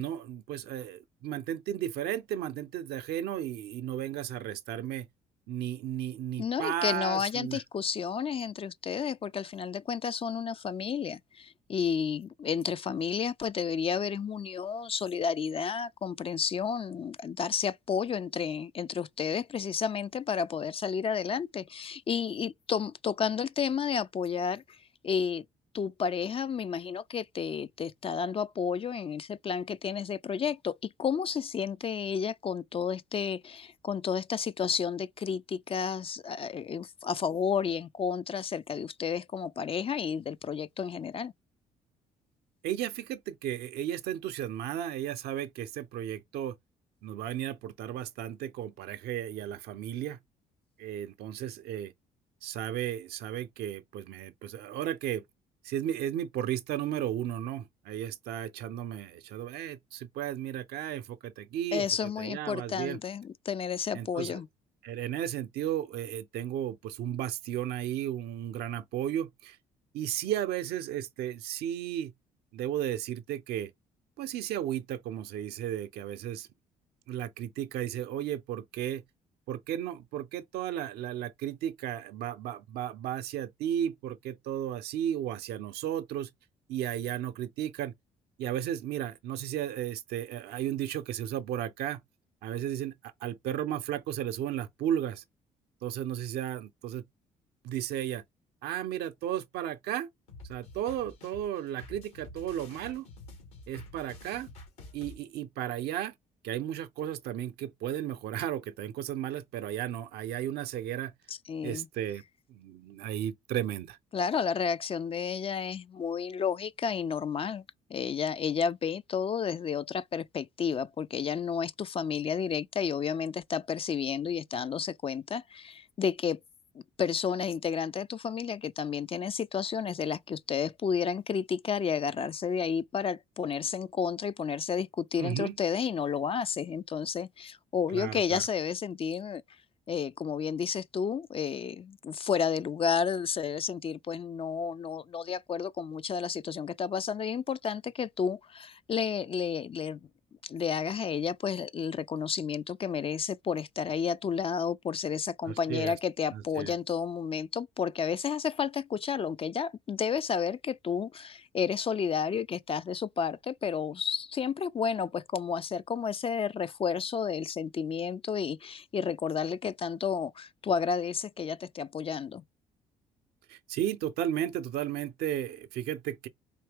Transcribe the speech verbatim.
No, pues, eh, mantente indiferente, mantente de ajeno y y no vengas a restarme ni ni ni No, y que no paz, ni hayan na discusiones entre ustedes, porque al final de cuentas son una familia. Y entre familias, pues debería haber es unión, solidaridad, comprensión, darse apoyo entre, entre ustedes precisamente para poder salir adelante. Y, y to- tocando el tema de apoyar, eh, tu pareja me imagino que te, te está dando apoyo en ese plan que tienes de proyecto. ¿Y cómo se siente ella con todo este con toda esta situación de críticas a, eh, a favor y en contra acerca de ustedes como pareja y del proyecto en general? ella, fíjate que ella está entusiasmada, ella sabe que este proyecto nos va a venir a aportar bastante como pareja y a la familia. Eh, entonces, eh, sabe sabe que, pues, me pues, ahora que sí es mi es mi porrista número uno, ¿no? Ahí está echándome echándome: "Eh, si puedes, mira acá, enfócate aquí, Eso es enfócate muy allá, vas bien". importante, tener ese Entonces, apoyo. en en ese sentido, eh eh, tengo, pues, un bastión ahí, un gran apoyo. Y sí, a veces, este, sí debo de decirte que, pues, sí se agüita, como se dice, de que a veces la crítica dice: "Oye, ¿por qué por qué no por qué toda la la la crítica va va va va hacia ti? ¿Por qué todo así? O hacia nosotros, y allá no critican". Y a veces, mira, no sé si, este, eh, hay un dicho que se usa por acá, a veces dicen: "A al perro más flaco se le suben las pulgas". Entonces, no sé si sea entonces, dice ella: "Ah, mira, todo es para acá, o sea, todo todo la crítica, todo lo malo es para acá, y y y para allá, que hay muchas cosas también que pueden mejorar, o que también cosas malas, pero allá no, allá hay una ceguera, Sí. este, mm, ahí tremenda". Claro, la reacción de ella es muy lógica y normal. Ella, ella ve todo desde otra perspectiva, porque ella no es tu familia directa y obviamente está percibiendo y está dándose cuenta de que personas integrantes de tu familia que también tienen situaciones de las que ustedes pudieran criticar y agarrarse de ahí para ponerse en contra y ponerse a discutir entre Ujú. ustedes y no lo haces. Entonces, obvio que Claro, ella claro. se debe sentir eh, como bien dices tú, eh, fuera de lugar, se debe sentir pues no, no, no de acuerdo con mucha de la situación que está pasando y es importante que tú le, le, le, le hagas a ella pues el reconocimiento que merece por estar ahí a tu lado, por ser esa Así compañera es, que te así apoya es. en todo momento, porque a veces hace falta escucharlo, aunque ella debe saber que tú eres solidario y que estás de su parte, pero siempre es bueno pues como hacer como ese refuerzo del sentimiento y, y recordarle que tanto tú agradeces que ella te esté apoyando. Sí, totalmente, totalmente. Fíjate que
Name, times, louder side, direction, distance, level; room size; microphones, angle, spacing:
voice 1, 0.0-5.1 5.5-7.6 42.6-46.6 47.0-50.2 50.8-51.9 52.4-55.2 55.6-63.0 63.9-64.4 64.8-69.6 69.9-72.1 72.5-73.7 74.2-76.5 77.1-79.0 79.5-86.3 86.7-87.9 88.4-92.0 92.4-95.2 95.8-97.0 97.6-98.2 98.6-100.1 100.5-103.1 103.7-104.5 104.9-106.1 106.4-111.1 111.6-112.2 112.5-114.0 135.2-135.6 137.9-138.4 155.4-156.0 156.3-156.7 173.5-176.3, right 11 dB, 70° right, 0.6 m, -34 dB
voice 2, 6.4-24.8 25.0-25.4 25.7-41.3 61.7-64.5 111.3-111.9 114.1-117.6 117.9-126.4 127.0-139.4 139.9-150.0 150.4-172.4, left 7 dB, 35° left, 0.4 m, -31 dB
sound 1, 100.3-105.2, left 2 dB, 85° left, 2.0 m, -48 dB
4.3 x 2.8 x 3.4 m
hypercardioid pair, 55°, 17 cm